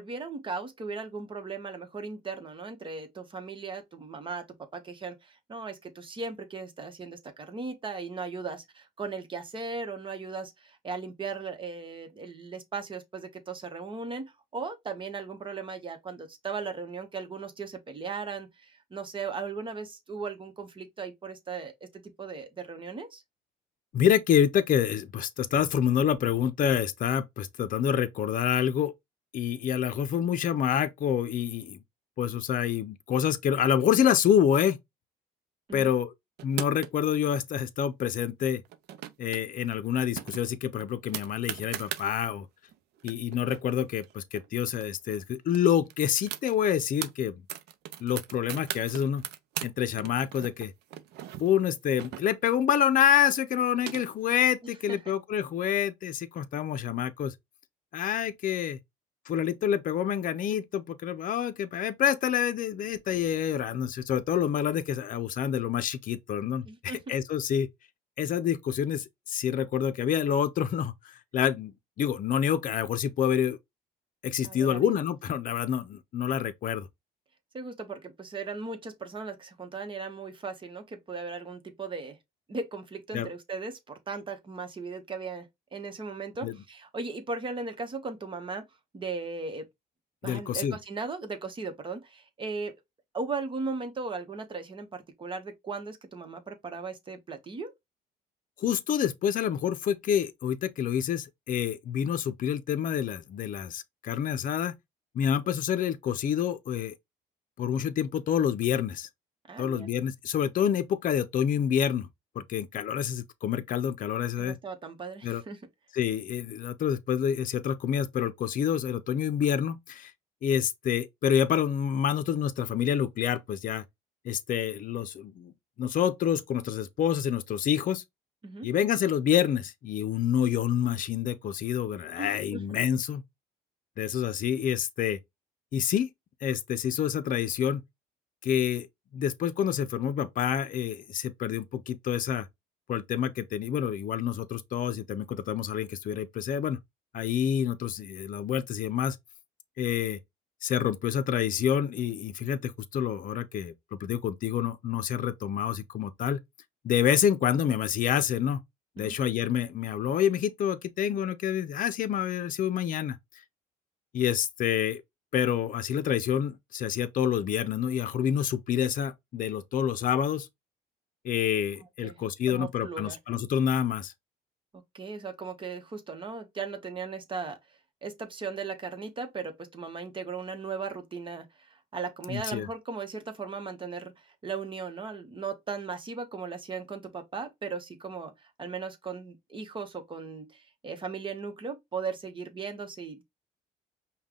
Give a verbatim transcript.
hubiera un caos, que hubiera algún problema, a lo mejor interno, ¿no? Entre tu familia, tu mamá, tu papá, que dijeran: "No, es que tú siempre quieres estar haciendo esta carnita y no ayudas con el quehacer, o no ayudas, eh, a limpiar, eh, el espacio después de que todos se reúnen", o también algún problema ya cuando estaba la reunión, que algunos tíos se pelearan, no sé, ¿alguna vez hubo algún conflicto ahí por esta este tipo de de reuniones? Mira que ahorita que, pues, te estabas formulando la pregunta, estaba, pues, tratando de recordar algo, y y a lo mejor fue muy chamaco, y y, pues, o sea, y cosas que a lo mejor sí las hubo, ¿eh? Ujú. Pero no recuerdo yo esta estado presente, eh, en alguna discusión, así que, por ejemplo, que mi mamá le dijera a mi papá, o y y no recuerdo que, pues, que tíos, este, es que lo que sí te voy a decir que los problemas que a veces uno entre chamacos de que uno, este, le pegó un balonazo y que no, no que el juguete, que le pegó con el juguete, así cuando estábamos chamacos. Ay, que fulanito le pegó a menganito, porque no, ay, que a ver, préstale, de de esta, y ella llorando, sí, sobre todo los más grandes que se abusaban de los más chiquitos, ¿no? Eso sí, esas discusiones sí recuerdo que había, lo otro no. La digo, no niego que a lo mejor sí puede haber existido Haber alguna, habido. ¿no? Pero la verdad no no la recuerdo. Sí, justo porque, pues, eran muchas personas las que se juntaban y era muy fácil, ¿no? Que puede haber algún tipo de de conflicto Ya. entre ustedes por tanta masividad que había en ese momento. De Oye, y por ejemplo, en el caso con tu mamá de, del ay, el cocido. cocinado del cocido, perdón, eh, ¿hubo algún momento o alguna tradición en particular de cuándo es que tu mamá preparaba este platillo? Justo después, a lo mejor fue que, ahorita que lo dices, eh, vino a suplir el tema de las de las carne asada. Mi mamá empezó a hacer el cocido, eh, por mucho tiempo todos los viernes, Ah, todos los mira, viernes, sobre todo en época de otoño, invierno, porque en calor a veces comer caldo en calor a no veces, estaba tan padre. pero sí, eh, otros después le hacía otras comidas, pero el cocido es en otoño, invierno, y, este, pero ya para más nosotros, nuestra familia nuclear, pues ya, este, los nosotros con nuestras esposas y nuestros hijos, y Ujú. vénganse los viernes, y un ollón machín de cocido, gra ah, inmenso, de esos así, y, este, y sí, este, se hizo esa tradición que después cuando se enfermó mi papá, eh, se perdió un poquito esa por el tema que tenía bueno, igual nosotros todos, y también contratamos a alguien que estuviera ahí presente, bueno, ahí nosotros, eh, las vueltas y demás, eh, se rompió esa tradición, y y fíjate, justo lo ahora que lo platico contigo, no no se ha retomado así como tal. De vez en cuando mi mamá sí hace, ¿no? De Ujú. hecho, ayer me me habló: "Oye, mijito, aquí tengo, ¿no quieres?". "Ah, sí, mamá, a ver si voy mañana". Y, este, pero así la tradición se hacía todos los viernes, ¿no? Y a lo mejor vino a suplir esa de los todos los sábados, eh, el Okey, cocido, tomó ¿no? su Pero para nos lugar. para nosotros nada más. Okey, o sea, como que justo, ¿no? Ya no tenían esta esta opción de la carnita, pero, pues, tu mamá integró una nueva rutina a la comida, a lo Así es. mejor como de cierta forma mantener la unión, ¿no? Al no tan masiva como la hacían con tu papá, pero sí como al menos con hijos o con, eh, familia en núcleo, poder seguir viéndose y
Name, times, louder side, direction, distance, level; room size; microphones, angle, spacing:
voice 1, 0.0-23.2 35.7-35.9 54.6-55.1 66.7-67.1 74.4-74.9 77.5-82.2 82.5-88.6 88.9-89.7 90.2-92.7 93.1-97.7 109.5-109.9 114.4-115.6 128.4-128.7 132.2-132.6 159.0-159.2 172.0-173.2 174.9-177.6 178.0-193.2, right 4 dB, 30° right, 1.1 m, -37 dB
voice 2, 23.9-28.9 29.3-31.8 32.2-34.8 35.7-36.1 36.4-38.6 39.2-42.5 43.0-47.4 48.0-49.2 49.6-50.7 51.4-57.3 57.9-58.8 59.3-67.7 68.2-73.6 74.2-76.9 83.1-83.3 86.4-86.6 90.2-90.8 98.6-104.7 105.1-106.9 107.6-109.1 109.6-112.1 112.4-114.6 115.2-115.4 115.9-120.1 120.4-123.8 124.2-125.5 125.8-128.0 128.6-133.2 134.0-135.2 135.7-136.1 136.4-137.8 138.4-138.9 139.1-142.5 142.9-146.8 147.1-149.2 149.8-150.2 150.6-156.4 156.8-158.6 159.0-163.2 164.1-165.0 165.3-170.5 171.2-174.1 182.3-182.7, left 9 dB, 55° left, 0.6 m, -27 dB
sound 1, 36.4-37.2 38.7-39.4 39.7-39.8 40.2-42.1 42.7-42.8 43.0-44.8 45.1-45.2 45.5-47.1 47.5-49.7 50.0-52.6 53.4-54.4, right 12 dB, 75° right, 0.6 m, -39 dB
5.4 x 2.3 x 3.7 m
cardioid pair, 110°, 17 cm